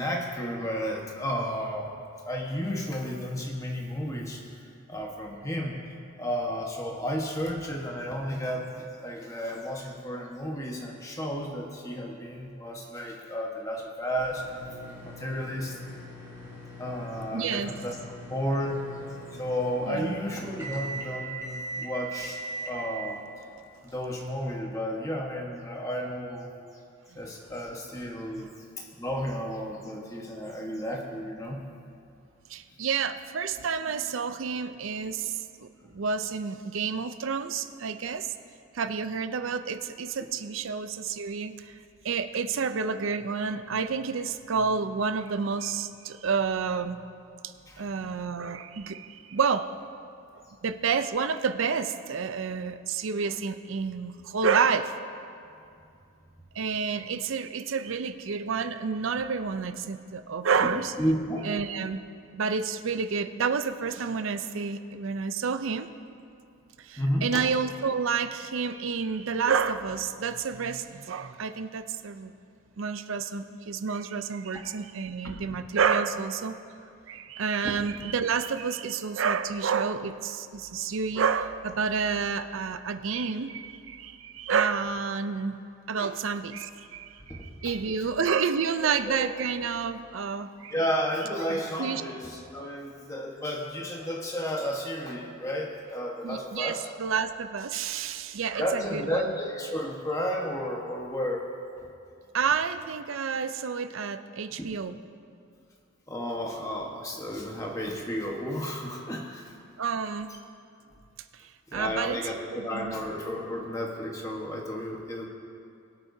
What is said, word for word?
actor, but uh, I usually don't see many movies uh, from him. Uh, so I searched it and I only got like the most important movies and shows that he has been was like uh, The Last of Us, Materialist, uh, The Yes. Fantastic Four. So I usually don't don't watch uh, those movies, but yeah, I mean I know s- uh, still know him about that he's a, a good actor, you know. Yeah, first time I saw him is was in Game of Thrones, I guess. Have you heard about it's it's a T V show, it's a series. It, it's a really good one. I think it is called one of the most um uh, g- well, the best, one of the best uh, uh, series in in whole life, and it's a it's a really good one. Not everyone likes it, of course, um, but it's really good. That was the first time when I see when I saw him, and I Hmm. also like him in The Last of Us. That's the rest. I think that's the most recent his most recent works in, in the materials also. Um, The Last of Us is also a T V show. It's it's a series about a a, a game and about zombies. If you if you like that kind of uh, Yeah, I do like T V show, zombies. I mean, that, but you said that's a, a series, right? Uh, The y- Last of yes, Us. The Last of Us. Yeah, it's a That's in good one. Netflix or Prime or, or where? I think I saw it at H B O. Oh, uh, I still don't have H B O. Um, Yeah, uh, I but only it's got Prime or, or, or Netflix, so I thought it.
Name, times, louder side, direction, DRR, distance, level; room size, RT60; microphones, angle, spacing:
voice 1, 0.0-4.4 4.9-5.8 6.2-14.7 15.0-15.8 16.8-18.0 18.3-18.8 19.3-23.2 23.9-26.5 27.1-28.5 28.8-31.6 35.9-36.0 47.7-47.9 61.0-61.5 67.0-67.4 74.5-74.6 75.2-75.5 77.6-77.7 86.0-86.1 87.6-87.7 89.1-89.3 90.7-96.9 98.6-101.5 104.6-104.7 106.1-109.5 111.7-115.2, equal, 15° left, -1 dB, 1.2 m, -32 dB
sound 1, 14.1-24.5, right 2 dB, 15° right, 2.1 m, -41 dB
voice 2, 17.3-17.7 19.9-20.2 28.4-28.5 32.5-38.3 38.7-41.7 42.0-47.0 47.8-49.7 50.6-54.9 56.5-60.9 61.4-62.0 62.3-65.9 66.8-72.3 72.8-76.6 77.1-85.6 85.9-90.7 91.5-92.0 96.2-99.2 102.3-105.0 109.8-110.3 111.7-112.9, right 5 dB, 75° right, 11 dB, 0.5 m, -29 dB
21.5 x 8.7 x 2.7 m, 2.5 s
head